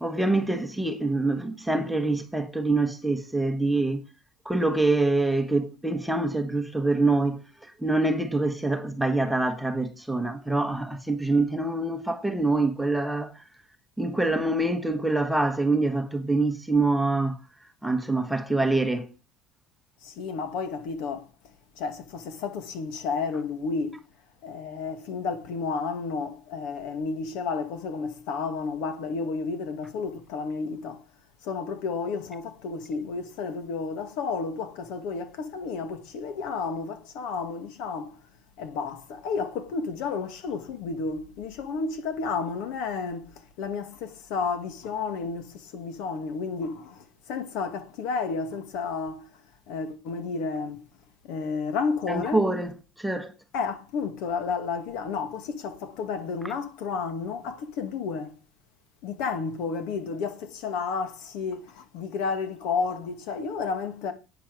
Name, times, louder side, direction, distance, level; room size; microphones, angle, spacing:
voice 1, 0.0-4.0 4.4-13.3 14.0-17.4 17.8-19.1 52.1-52.7 53.0-53.3 56.4-56.5, right 2 dB, ahead, 1.1 m, -25 dB
voice 2, 20.0-21.2 21.8-24.0 24.4-31.0 31.4-38.2 38.6-43.3 43.6-49.3 49.7-50.8 51.2-52.4 53.5-58.3 59.0-64.1, left 5 dB, 70° left, 2.2 m, -31 dB
11.0 x 9.1 x 5.2 m
cardioid pair, 155°, 0 cm